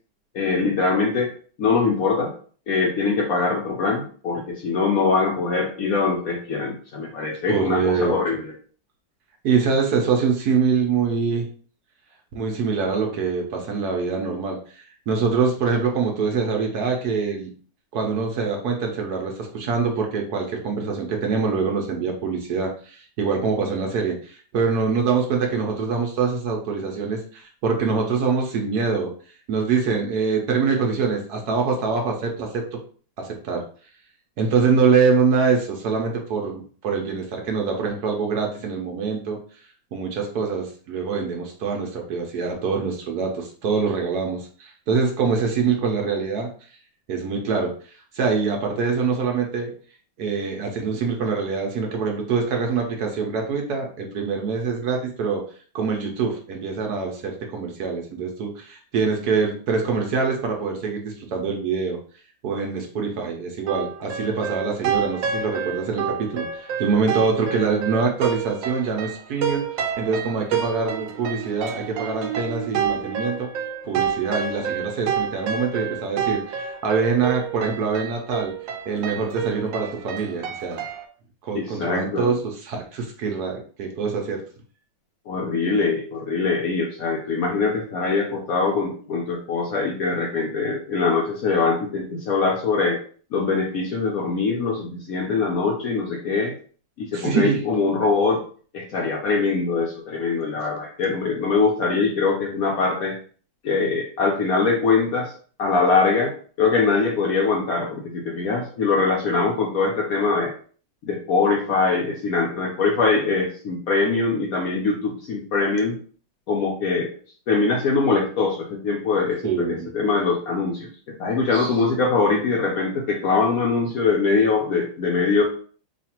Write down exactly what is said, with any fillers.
eh, literalmente no nos importa, eh, tienen que pagar nuestro plan, porque si no, no van a poder ir a donde ustedes quieran. O sea, me parece una cosa Correcto. horrible. Y sabes, eso hace un símil muy, muy similar a lo que pasa en la vida normal. Nosotros, por ejemplo, como tú decías ahorita, ah, que cuando uno se da cuenta el celular lo está escuchando porque cualquier conversación que tenemos luego nos envía publicidad, igual como pasó en la serie. Pero no nos damos cuenta que nosotros damos todas esas autorizaciones porque nosotros somos sin miedo. Nos dicen eh, términos y condiciones, hasta abajo, hasta abajo, acepto, acepto, aceptar. Entonces no leemos nada de eso, solamente por, por el bienestar que nos da, por ejemplo, algo gratis en el momento o muchas cosas. Luego vendemos toda nuestra privacidad, todos nuestros datos, todos los regalamos. Entonces, como ese símil con la realidad es muy claro. O sea, y aparte de eso, no solamente eh, haciendo un símil con la realidad, sino que, por ejemplo, tú descargas una aplicación gratuita, el primer mes es gratis, pero como el YouTube, empiezan a hacerte comerciales. Entonces tú tienes que ver tres comerciales para poder seguir disfrutando del video. O en Spotify, es igual. Así le pasaba a la señora, no sé si lo recuerdas en el capítulo. De un momento a otro que la nueva actualización ya no es premium, entonces como hay que pagar publicidad, hay que pagar antenas y mantenimiento, publicidad. Y la señora se desconectaba en un momento y empezaba a decir, avena, por ejemplo, avena tal, el mejor desayuno para tu familia. O sea, con, controlan todos sus actos, qué, qué cosa, ¿cierto? Horrible, horrible. Y, o sea, tú imagínate estar ahí acostado con, con tu esposa y que de repente en la noche se levante y te empiece a hablar sobre los beneficios de dormir lo suficiente en la noche y no sé qué, y se ponga ahí como un robot. Estaría tremendo eso, tremendo. Y la verdad es que no me, no me gustaría, y creo que es una parte que al final de cuentas, a la larga, creo que nadie podría aguantar, porque si te fijas, si lo relacionamos con todo este tema de de Spotify, sin, Spotify eh, sin premium y también YouTube sin premium, como que termina siendo molestoso ese tiempo de ese, sí. ese tema de los anuncios. Estás escuchando tu música favorita y de repente te clavan un anuncio de medio, de, de medio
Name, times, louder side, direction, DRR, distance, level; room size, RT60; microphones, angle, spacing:
voice 1, 0.3-1.3 1.6-2.3 2.7-8.5 81.5-82.3 85.3-93.0 93.3-96.5 97.0-98.4 98.7-103.2 103.6-105.3 105.6-110.5 111.0-116.0 116.5-117.1 117.5-120.9 121.2-125.4, left 4 dB, 65° left, 0 dB, 0.9 m, -22 dB
voice 2, 7.5-8.1 9.4-11.5 12.3-14.8 15.1-17.5 17.9-29.1 29.5-32.8 33.2-33.6 34.4-39.4 39.9-46.5 47.1-47.7 48.1-49.7 50.2-55.4 55.7-62.0 62.4-69.7 70.0-73.5 73.8-78.5 78.9-80.8 81.4-84.4 97.1-97.6 119.4-119.9 121.5-121.7, right 5 dB, 65° right, 2 dB, 1.1 m, -24 dB
sound 1, 63.7-81.0, right 7 dB, 85° right, 1.3 m, -29 dB
3.2 x 2.4 x 4.3 m, 0.43 s
omnidirectional pair, 2.0 m